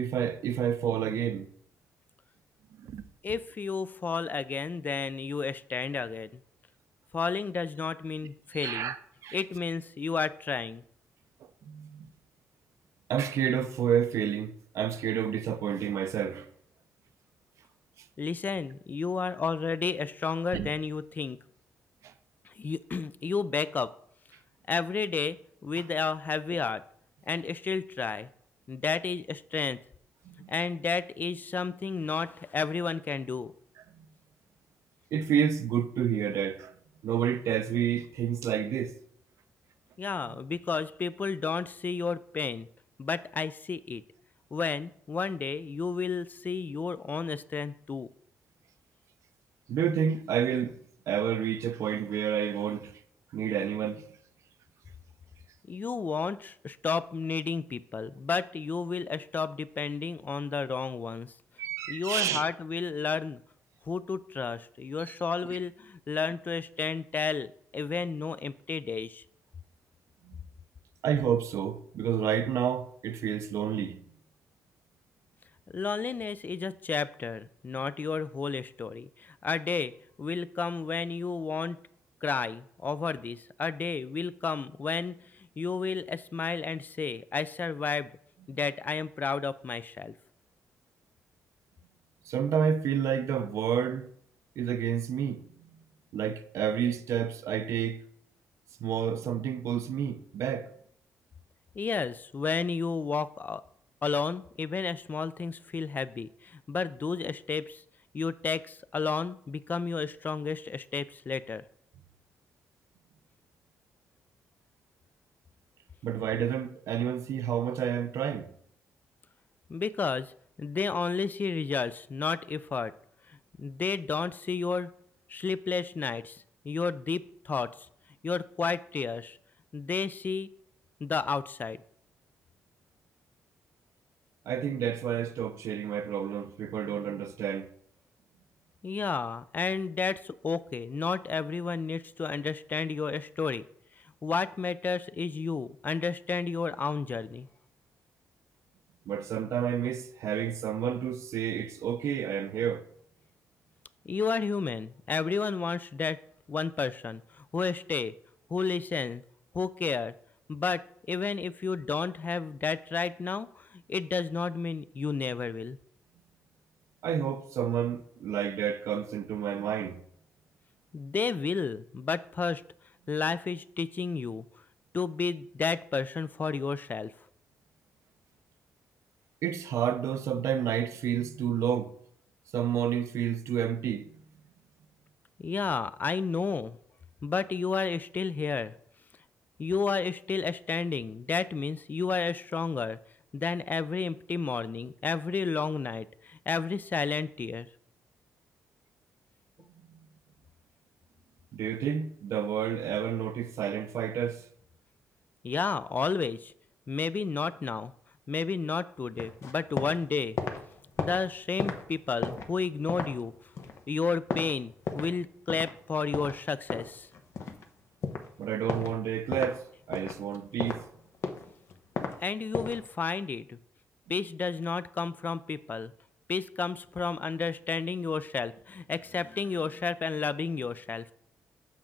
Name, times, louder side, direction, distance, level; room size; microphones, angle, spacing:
voice 1, 0.0-1.5 2.8-3.1 8.5-9.0 9.2-9.4 11.6-12.1 13.1-16.5 20.5-20.7 22.0-22.1 30.2-30.5 33.9-34.1 35.1-36.7 37.0-38.9 40.2-40.4 49.7-50.8 51.1-52.9 53.3-54.0 61.6-62.5 65.1-65.2 70.2-70.4 71.0-74.0 92.3-94.1 94.6-95.8 96.1-98.0 98.8-100.7 116.0-118.5 134.5-137.7 149.1-152.8 167.0-170.0 179.4-181.9 182.5-184.1 201.5-204.4 218.4-219.6 219.9-220.9, right 8 dB, 80° right, 0.6 m, -30 dB
voice 2, 3.2-6.4 7.1-8.9 9.3-10.8 18.2-21.4 22.4-23.9 24.7-26.8 27.3-28.3 28.7-29.8 30.5-33.5 40.0-42.7 43.0-44.0 44.5-48.1 55.7-61.3 61.9-63.4 63.9-69.2 75.7-79.9 80.2-81.8 82.2-88.2 88.5-90.1 101.8-103.6 104.0-107.8 108.1-111.6 119.7-120.3 120.6-122.9 123.3-124.9 125.3-127.7 128.2-129.4 129.7-130.5 131.0-131.8 138.8-143.6 144.2-147.5 154.0-156.2 156.5-158.1 158.5-159.2 159.5-160.1 160.5-160.8 161.1-165.8 170.9-172.6 173.1-174.4 174.9-177.1 185.4-186.8 187.2-188.7 189.6-193.0 193.3-197.7 205.4-206.5 206.9-207.9 208.3-210.4 211.0-213.3 213.9-217.1 222.2-223.6 224.1-225.9 226.3-231.1, left 5 dB, 35° left, 0.4 m, -32 dB
sound 1, 209.2-210.0 210.3-215.2 215.5-215.7 216.1-217.7 218.0-218.3 218.7-219.0 219.3-219.5 219.9-220.8 221.1-222.1 222.5-222.9, left 5 dB, 65° left, 0.9 m, -34 dB
7.2 x 6.0 x 3.8 m
cardioid pair, 85°, 5 cm